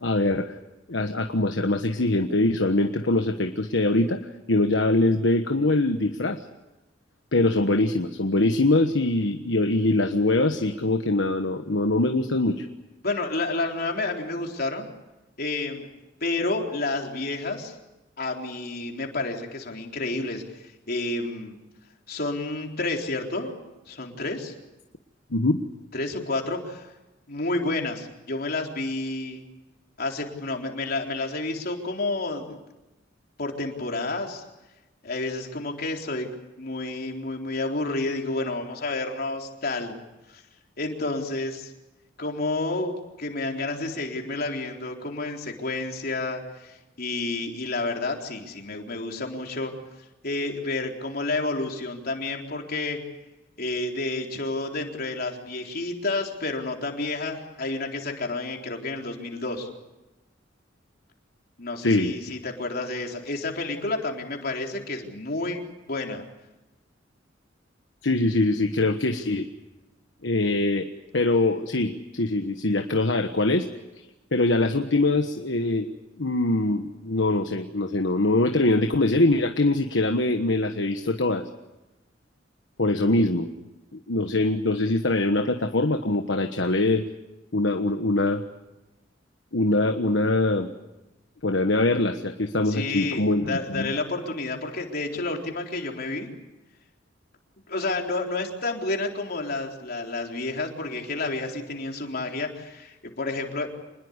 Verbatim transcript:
A ver, a, a como hacer más exigente visualmente por los efectos que hay ahorita y uno ya les ve como el disfraz. Pero son buenísimas, son buenísimas y, y, y las nuevas sí como que nada, no, no, no me gustan mucho. Bueno, la- las nuevas me- a mí me gustaron, eh, pero las viejas a mí me parece que son increíbles. Eh, son tres, ¿cierto? ¿Son tres? Ujú. Tres o cuatro muy buenas. Yo me las vi hace, no, me, me la- me las he visto como por temporadas. Hay veces como que soy muy, muy, muy aburrido y digo, bueno, vamos a vernos tal. Entonces, como que me dan ganas de seguírmela viendo como en secuencia y, y la verdad, sí, sí, me, me gusta mucho eh, ver como la evolución también porque eh, de hecho dentro de las viejitas, pero no tan viejas, hay una que sacaron en- creo que en el dos mil dos. No sé si, si Sí, te acuerdas de esa. Esa película también me parece que es muy buena. sí, sí, sí, sí, sí, creo que sí. Eh, pero sí, sí, sí, sí, sí, ya quiero saber cuál es. Pero ya las últimas, eh, mm, no, no sé, no sé, no, no me terminan de convencer y mira que ni siquiera me, me las he visto todas. Por eso mismo. No sé, no sé si estarán en una plataforma como para echarle una, una, una, una, una- ponerme a verlas, ya que estamos aquí como Sí, da- darle la en... oportunidad porque de hecho la última que yo me vi, o sea, no, no es tan buena como las, la- las viejas porque es que las viejas sí tenían su magia. Eh, Por ejemplo,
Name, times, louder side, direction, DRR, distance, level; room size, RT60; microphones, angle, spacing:
voice 1, 0.0-0.6 0.9-4.2 4.5-6.4 7.3-12.6 25.3-25.6 61.8-62.1 68.0-69.5 70.2-70.9 71.1-73.7 74.3-75.9 76.2-81.4 82.8-83.5 83.9-87.1 87.5-88.4 89.5-90.7 91.4-93.9, left 2 dB, 70° left, 6 dB, 1.3 m, -23 dB
voice 2, 13.0-14.9 15.4-15.9 16.2-17.7 18.2-21.6 22.1-23.6 23.9-24.5 25.9-26.9 27.3-29.4 30.0-32.6 33.4-34.4 35.0-36.3 36.6-40.0 40.3-40.4 40.8-41.7 42.2-49.7 50.2-53.0 53.6-59.7 61.6-65.6 65.9-66.2 92.7-96.3 97.7-103.7, left 2 dB, 55° left, 2 dB, 4.0 m, -30 dB
27.0 x 21.0 x 8.2 m, 1.0 s
head